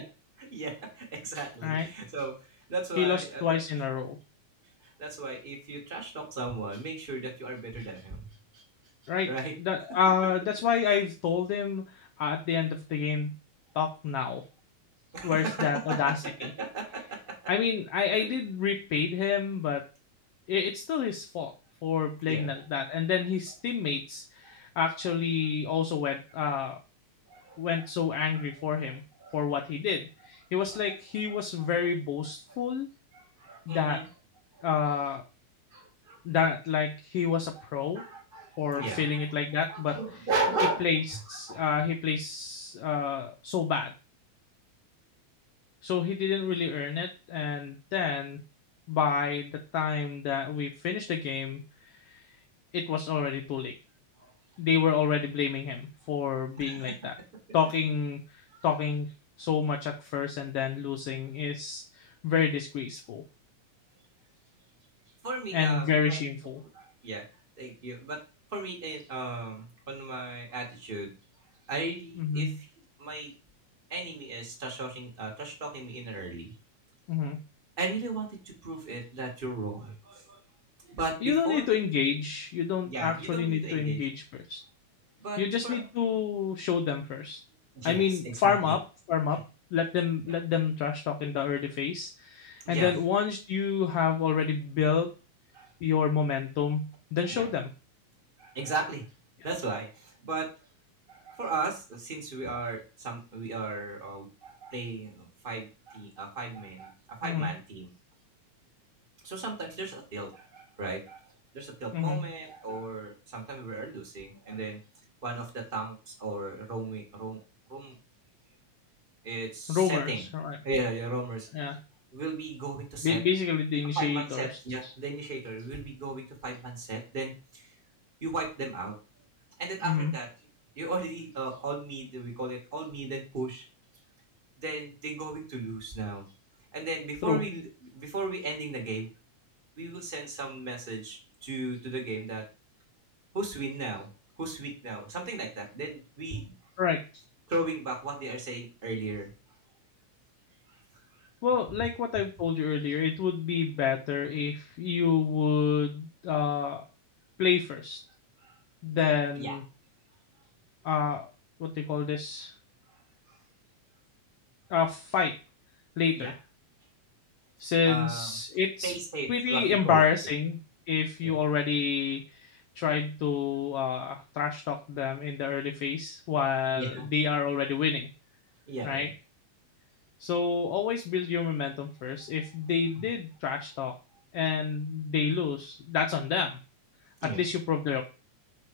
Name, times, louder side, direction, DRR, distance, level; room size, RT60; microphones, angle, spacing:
voice 1, 0.4-3.6 4.8-8.3 8.5-8.6 9.0-9.5 15.1-16.0 16.6-17.4 18.1-18.3 22.2-22.5 24.5-24.6 27.3-27.9 28.3-28.4 28.8-29.4 30.7-30.8 31.3-31.4 32.5-32.6 33.1-34.1 34.5-34.6 35.7-36.2 37.9-39.2 39.7-40.9 41.3-41.6 54.2-54.3 56.5-56.9 58.5-58.7 65.2-66.2 66.7-67.2 67.6-68.2 68.5-71.2 71.7-72.7 73.0-73.3 73.9-76.5 77.8-80.4 80.8-81.7 82.8-84.0 85.2-85.8 87.7-88.8 89.3-89.4 90.2-90.4 92.6-92.9 95.5-95.7 97.3-97.5 98.4-99.1 99.4-100.5 101.1-107.9 109.2-114.8 115.2-117.4 117.7-118.0 119.2-120.3 120.6-121.5 122.1-123.2 123.9-127.7 128.2-128.9 129.6-130.3 130.7-133.6 134.6-136.2 136.7-139.1 139.8-142.5 143.3-144.1 144.4-146.5 147.5-149.3 150.7-150.8 158.4-158.6 159.4-159.6 163.3-163.4 166.2-166.3 167.9-168.3 168.8-170.0 171.2-171.3 176.7-177.1 178.7-179.1 187.2-187.4, right 3 dB, 25° right, 1 dB, 1.2 m, -36 dB
voice 2, 3.0-4.2 9.1-9.3 9.6-13.3 13.7-14.4 15.2-16.5 17.5-19.8 20.5-21.5 21.8-26.8 27.6-29.0 29.3-32.9 33.7-34.0 34.6-35.2 36.2-38.0 38.6-40.0 40.8-43.9 45.8-48.4 48.9-51.6 52.1-52.2 52.7-53.8 54.6-57.1 57.5-58.2 58.6-59.1 59.4-63.2 65.5-66.6 72.2-72.6 77.1-77.4 81.2-84.2 84.5-84.6 85.4-87.4 87.8-88.8 89.1-89.4 89.7-95.1 95.8-97.7 107.2-107.5 111.9-112.2 119.7-120.6 121.5-121.8 123.0-124.4 129.8-130.1 137.2-137.4 146.8-147.0 151.4-156.8 157.4-158.0 158.8-159.6 160.8-161.3 161.6-162.5 164.7-165.4 166.0-166.3 167.6-168.9 169.3-170.6 170.9-178.1 178.8-179.1 180.2-183.9 184.3-186.6 187.2-188.0, left 7 dB, 85° left, 4 dB, 1.3 m, -29 dB
6.3 x 3.8 x 4.6 m, 0.32 s
omnidirectional pair, 3.4 m